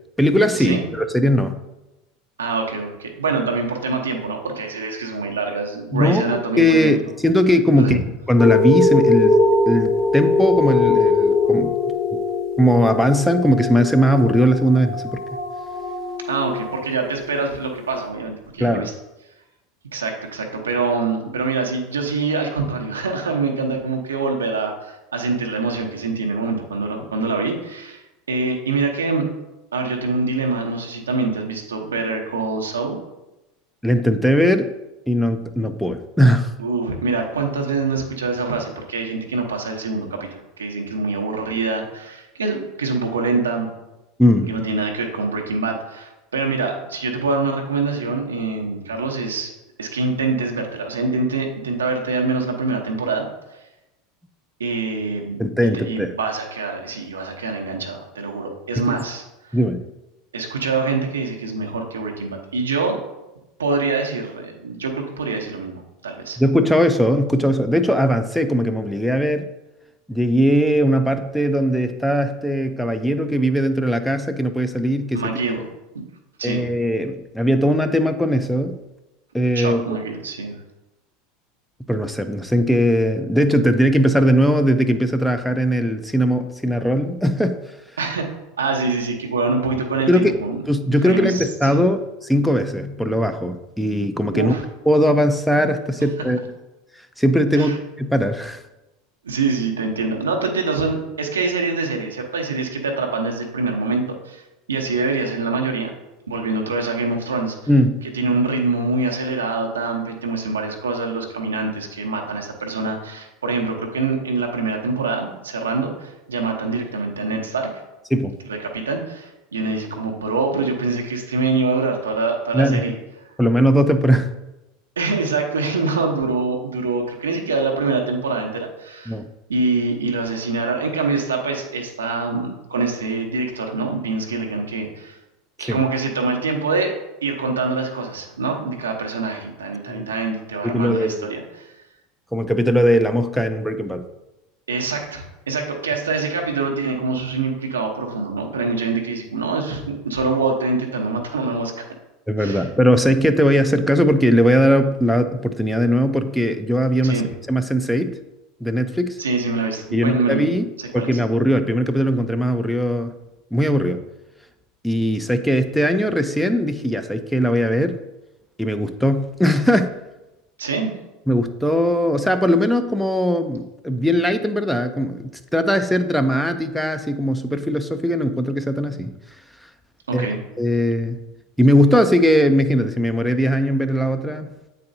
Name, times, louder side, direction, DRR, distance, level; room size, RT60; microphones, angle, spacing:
voice 1, 0.2-1.5 5.9-8.0 8.3-9.4 9.7-11.8 12.6-15.2 18.6-18.9 33.8-34.7 35.1-36.5 44.2-44.5 55.4-56.1 58.8-59.0 59.5-59.8 66.4-69.5 70.1-75.3 76.4-78.8 79.3-79.8 81.9-87.6 90.1-90.4 90.7-94.5 94.9-96.4 97.2-98.6 107.7-108.0 118.1-118.4 122.5-122.8 123.4-124.3 129.1-129.3 135.6-135.8 139.9-140.1 140.6-141.4 142.3-144.1 152.3-157.2 157.5-158.2 158.6-159.2 159.9-160.7 160.9-163.1 163.5-164.0 164.8-168.0 168.6-169.9 171.3-179.1 180.1-180.3 180.6-181.2 181.6-184.5, equal, ahead, 8 dB, 0.5 m, -19 dB
voice 2, 2.4-6.9 7.7-8.0 16.3-18.9 19.9-29.3 29.7-33.0 36.6-43.7 44.4-49.5 49.8-53.6 54.6-55.4 55.8-59.6 60.3-63.0 63.6-66.4 75.1-75.7 75.9-76.0 76.4-76.7 79.5-80.5 88.0-88.3 88.6-90.6 91.0-91.5 91.7-91.8 94.3-94.6 97.5-97.8 99.2-105.9 106.3-107.6 108.1-117.7 118.5-122.9 125.0-129.2 129.5-135.2 135.6-136.9 137.2-141.7 144.7-151.9 152.4-152.7 157.0-157.3 159.2-161.2 170.6-170.9 180.1-180.4, right 4 dB, 85° right, 1 dB, 0.8 m, -24 dB
sound 1, 8.4-17.3 17.9-18.0, left 3 dB, 50° left, 1.8 m, -20 dB
8.5 x 4.2 x 2.6 m, 0.99 s
figure-of-eight pair, 75°, 0 cm